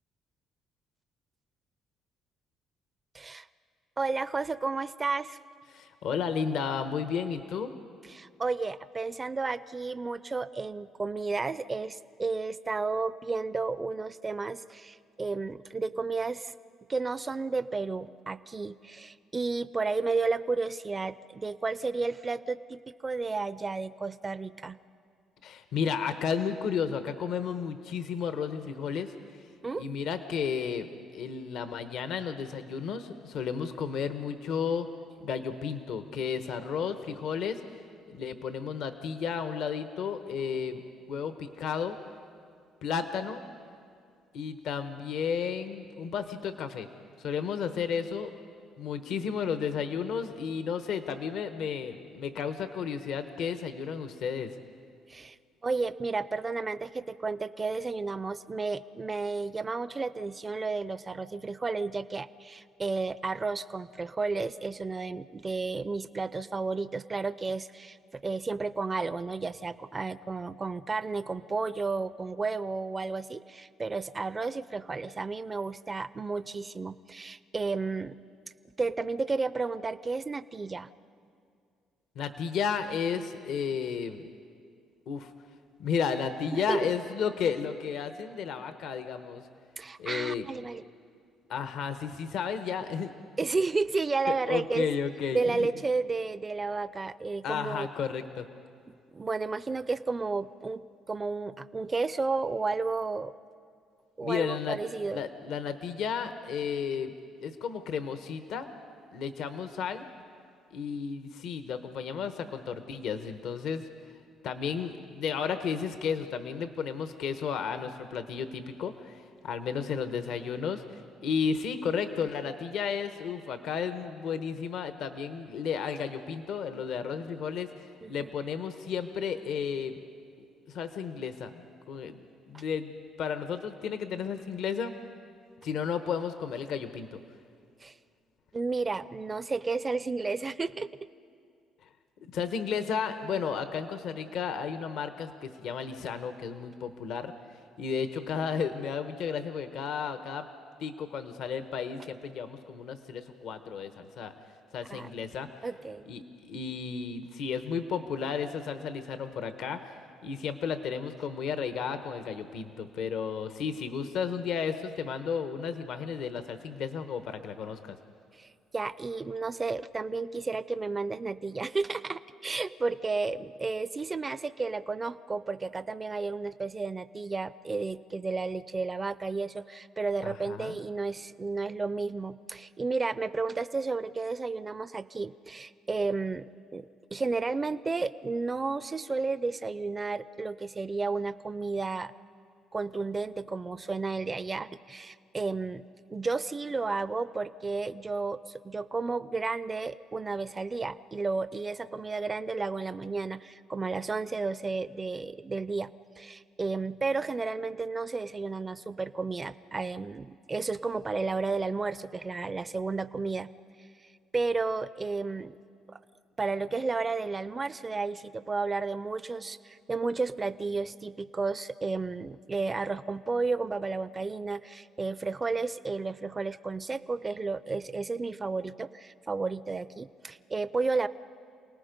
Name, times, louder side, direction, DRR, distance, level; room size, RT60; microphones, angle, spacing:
voice 1, 3.1-3.5 4.0-5.4 8.0-16.5 16.9-24.8 29.6-29.8 55.1-55.4 55.6-78.2 78.8-80.9 86.7-86.9 89.8-90.8 93.4-94.9 95.3-97.9 99.1-103.3 104.2-105.2 128.0-128.3 132.5-132.6 137.8-137.9 138.5-140.9 154.9-155.1 155.6-156.1 168.4-192.1 192.7-195.8 196.1-205.9 206.2-213.5 214.0-215.6 215.9-216.0 216.4-231.1, right 4 dB, 25° right, 14 dB, 0.5 m, -32 dB
voice 2, 5.7-7.7 25.4-29.4 29.8-34.9 35.2-37.6 38.1-40.8 41.1-42.0 42.8-43.4 44.3-46.9 47.2-48.3 48.8-54.5 82.2-84.2 85.1-85.3 85.8-89.5 90.0-90.5 91.5-93.1 94.3-95.7 97.4-98.5 104.2-104.8 105.1-107.1 107.4-108.7 109.1-110.1 110.7-113.8 114.4-130.0 130.7-132.2 132.5-134.9 135.6-137.2 142.3-147.3 147.8-150.5 150.8-154.3 154.7-155.5 156.1-168.0 180.2-180.8, left 6 dB, 70° left, 9 dB, 1.0 m, -33 dB
28.5 x 18.5 x 5.2 m, 2.3 s
cardioid pair, 95°, 0 cm